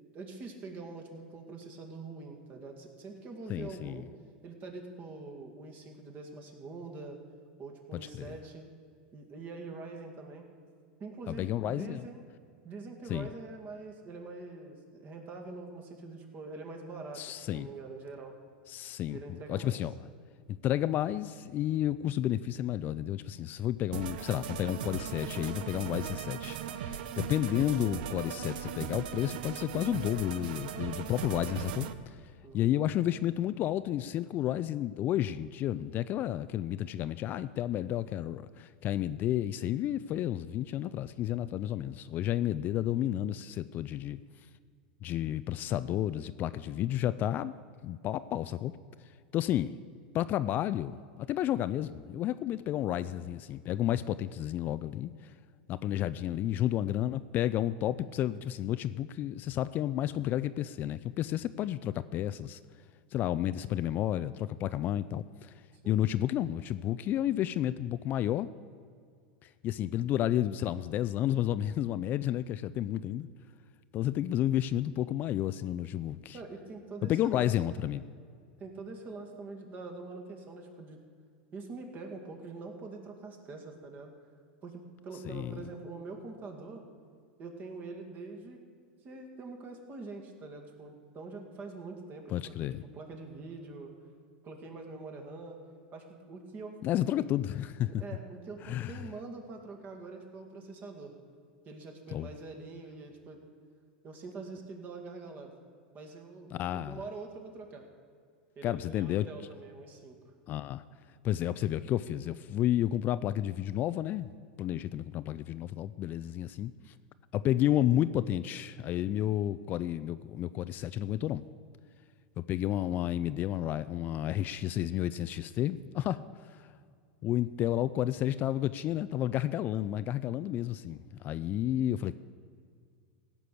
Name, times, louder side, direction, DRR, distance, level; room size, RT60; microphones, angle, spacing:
voice 1, 0.1-4.1 4.4-7.2 7.6-8.7 9.1-10.5 11.0-12.2 12.6-18.4 19.1-19.8 32.4-32.7 52.8-53.1 65.8-66.0 75.4-75.7 76.3-77.8 78.6-81.0 81.5-84.1 84.6-86.8 87.4-88.6 89.0-93.9 94.4-95.6 95.9-96.8 97.9-101.2 101.7-103.4 104.0-105.5 105.9-107.8 108.6-110.2, right 3 dB, 35° right, 3 dB, 2.2 m, -44 dB
voice 2, 3.5-4.0 8.2-8.3 11.3-12.1 13.1-13.3 17.2-17.7 18.7-19.2 19.5-19.9 20.6-32.2 32.5-44.2 45.0-47.5 47.8-48.7 49.3-49.7 50.1-55.1 55.7-62.6 63.1-65.5 65.9-68.5 69.4-73.3 73.9-76.4 77.0-78.0 85.3-85.6 92.3-92.8 96.8-97.9 98.7-98.9 102.1-102.3 106.5-107.0 108.6-109.3 110.5-110.8 111.2-114.3 114.6-116.9 117.3-121.4 122.5-126.2 126.5-126.7 127.2-132.2, left 12 dB, 35° left, 14 dB, 0.4 m, -31 dB
sound 1, 23.9-31.9, right 9 dB, 70° right, 0.8 m, -38 dB
16.0 x 6.1 x 8.4 m, 2.2 s
supercardioid pair, 120°, 5 cm